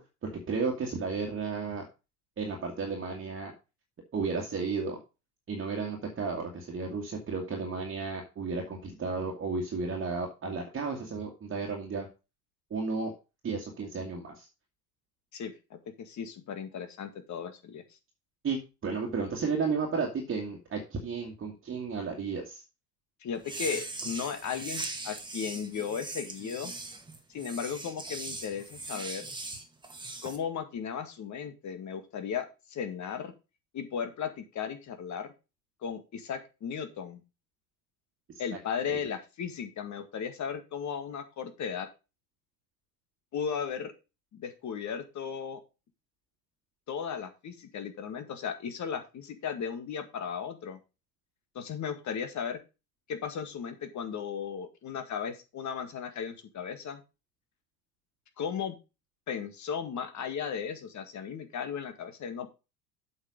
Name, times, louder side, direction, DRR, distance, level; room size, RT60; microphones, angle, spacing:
voice 1, 0.2-1.8 2.4-3.5 4.1-5.0 5.5-12.1 12.7-13.1 13.4-14.5 18.4-22.6 38.5-38.6, right 4 dB, 25° right, 0 dB, 2.1 m, -33 dB
voice 2, 15.3-17.8 23.2-26.7 27.3-29.3 30.2-33.3 33.7-35.3 35.8-37.2 38.4-41.9 43.3-43.9 44.3-45.6 46.9-50.8 51.5-52.6 53.1-57.0 58.4-58.8 59.3-62.5, left 7 dB, 35° left, 8 dB, 2.0 m, -36 dB
sound 1, 23.4-30.4, right 2 dB, 10° right, 1.7 m, -40 dB
8.0 x 5.9 x 5.3 m, 0.29 s
hypercardioid pair, 75°, 49 cm